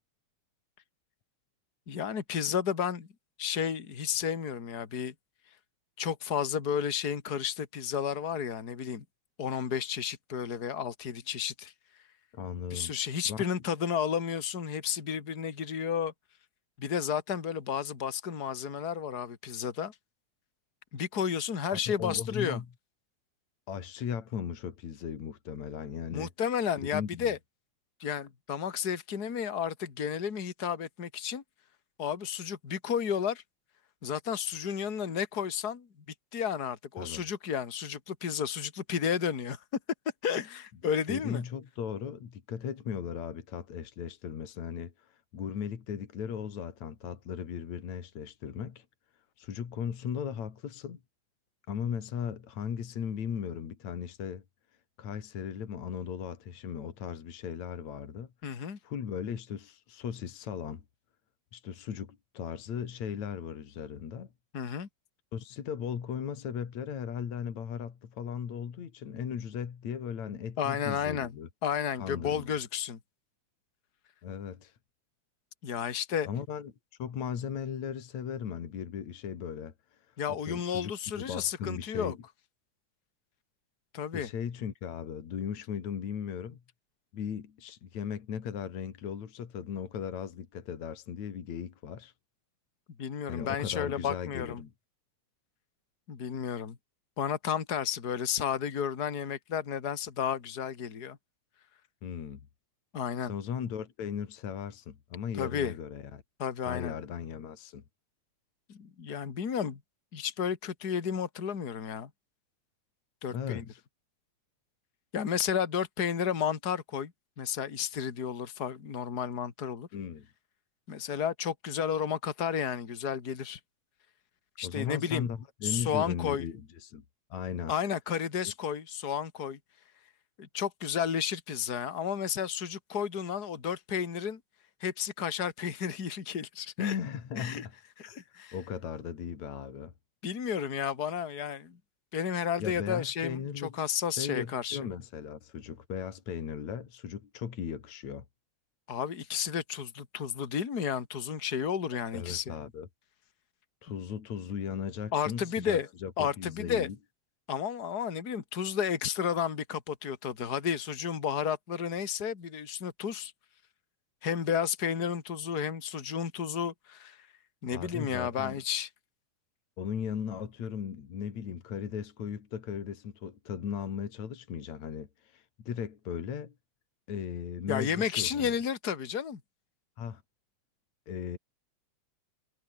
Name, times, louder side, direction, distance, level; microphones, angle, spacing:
voice 1, 1.9-3.1 3.4-5.1 6.0-9.0 9.4-11.7 12.7-16.1 16.8-19.9 20.9-22.6 26.1-27.4 28.0-31.4 32.0-33.4 34.0-35.9 36.3-39.6 40.2-41.4 58.4-58.8 64.5-64.9 70.6-71.3 71.6-73.0 75.6-76.3 80.2-82.1 83.9-84.3 93.0-94.6 96.1-96.8 97.2-101.2 102.9-103.3 105.4-105.7 106.4-106.9 108.7-109.8 110.1-112.1 113.2-113.6 115.1-117.1 117.4-119.9 120.9-123.6 124.6-125.3 125.6-126.5 127.7-129.6 130.4-134.4 134.8-137.0 137.4-137.7 138.0-138.5 140.2-141.8 142.1-143.4 143.7-144.8 148.9-152.5 155.1-155.9 156.2-156.9 157.5-163.3 164.2-167.2 167.6-168.9 177.7-179.4, left 8 dB, 35° left, 2.3 m, -32 dB
voice 2, 12.3-12.9 13.3-13.4 21.7-22.7 23.7-26.3 26.8-27.4 37.0-37.2 41.1-48.9 49.4-51.0 51.7-54.4 55.0-58.3 58.6-60.8 61.5-64.3 65.3-71.5 72.0-72.5 74.2-74.7 76.3-76.7 77.0-79.7 80.3-82.2 84.1-86.6 87.1-92.1 93.3-94.7 102.0-102.5 103.2-106.2 106.6-107.8 113.3-113.8 119.9-120.3 124.6-127.0 127.3-127.7 136.8-137.7 138.1-138.2 138.5-139.9 142.6-143.8 144.2-148.2 152.1-152.9 153.8-157.0 167.7-168.6 169.8-176.5 177.1-178.6 180.0-180.2 181.1-181.4, left 8 dB, 65° left, 3.6 m, -37 dB
omnidirectional pair, 3.6 m